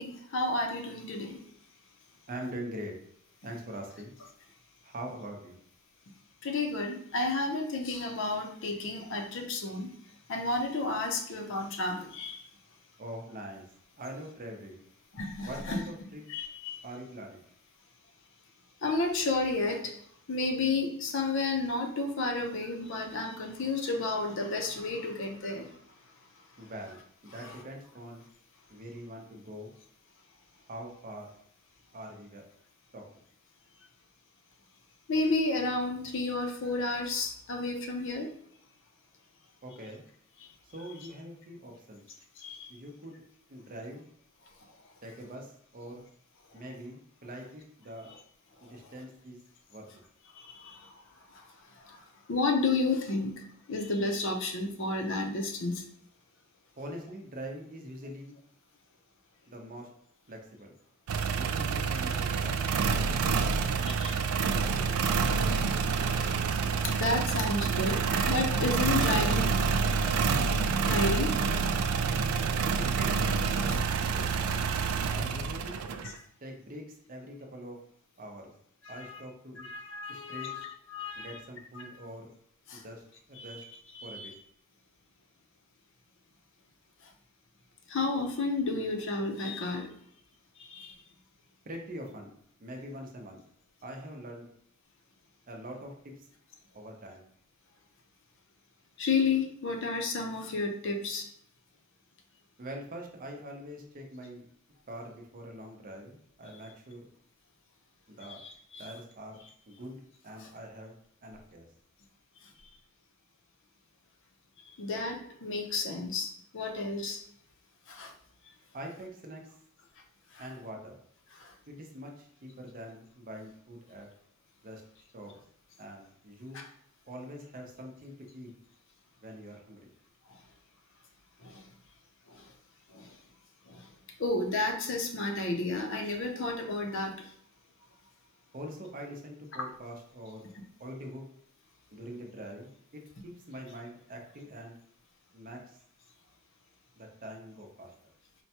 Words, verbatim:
How are you doing today? I'm doing great. Thanks for asking. How about you? Pretty good. I have been thinking about taking a trip soon and wanted to ask you about travel. Oh, nice. I love traveling. What kind of trip are you planning? I'm not sure yet. Maybe somewhere not too far away, but I'm confused about the best way to get there. Well, that depends on where you want to go. How far are we wa- talking? Maybe around three or four hours away from here. Okay, so you have a few options. You could drive, take a bus, or maybe fly if the distance is worth it. What do you think is the best option for that distance? Honestly, driving is usually the most flexible. You can reach anywhere fast without spending too much money. That sounds good. But isn't driving tiring? I usually take breaks every couple of hours. I stop to eat, stretch, get some food, or just rest for a bit. How often do you travel by car? Pretty often, maybe once a month. I have learned a lot of tips over time. Really, what are some of your tips? Well, first, I always check my car before a long drive. I make sure the tires are good and I have enough gas. That makes sense. What else? I pack snacks and water. It is much cheaper than buying food at rest stops, and you always have something to eat when you are hungry. Oh, that's a smart idea. I never thought about that. Also, I listen to podcast or audiobook during the drive. It keeps my mind active and makes the time go faster.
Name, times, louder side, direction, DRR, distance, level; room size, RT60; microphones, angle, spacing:
voice 1, 0.0-1.4 6.4-9.9 10.3-12.4 15.1-15.8 16.3-16.8 18.8-19.9 20.3-25.7 35.1-38.3 42.4-42.7 48.1-48.2 48.7-48.8 50.4-50.9 51.8-52.0 52.3-55.8 63.9-64.1 65.6-69.5 70.9-71.3 78.9-79.2 79.6-81.3 81.8-81.9 82.7-82.8 83.4-83.7 83.9-84.3 87.9-89.9 90.6-90.9 99.0-101.3 108.3-108.9 114.8-117.2 117.9-118.1 120.3-120.4 121.4-121.5 126.5-126.7 131.4-131.7 132.3-132.4 132.9-133.1 133.7-133.8 134.2-137.3, left 3 dB, 60° left, 3 dB, 0.6 m, -32 dB
voice 2, 2.3-3.0 3.4-4.1 4.8-5.6 13.0-13.7 14.0-14.8 15.4-16.2 16.8-17.4 26.6-28.2 28.7-29.7 30.5-31.3 31.9-32.4 32.9-33.0 39.6-40.0 40.7-42.0 42.7-43.2 43.5-44.0 45.0-46.0 46.5-48.1 48.6-49.4 49.7-49.9 56.8-58.4 59.5-59.9 60.3-60.7 61.3-62.6 63.2-63.9 72.8-74.7 75.1-75.8 76.4-77.8 78.2-78.5 78.9-79.7 80.1-80.5 81.1-82.3 82.7-83.0 83.3-83.6 84.0-84.3 91.6-92.3 92.6-93.4 93.8-94.5 95.5-96.3 96.7-97.3 102.6-104.5 104.9-107.1 108.1-108.4 108.8-110.9 111.2-111.7 118.7-119.6 120.4-121.0 121.7-124.1 124.6-124.8 125.1-125.3 125.8-126.6 127.1-128.5 129.2-129.9 138.5-140.4 140.8-141.2 141.9-144.7 145.3-145.8 147.0-147.9, equal, 40° right, 1 dB, 0.6 m, -44 dB
sound 1, 61.1-76.1, right 5 dB, 90° right, 0.3 m, -28 dB
4.5 x 2.1 x 2.8 m, 0.65 s
head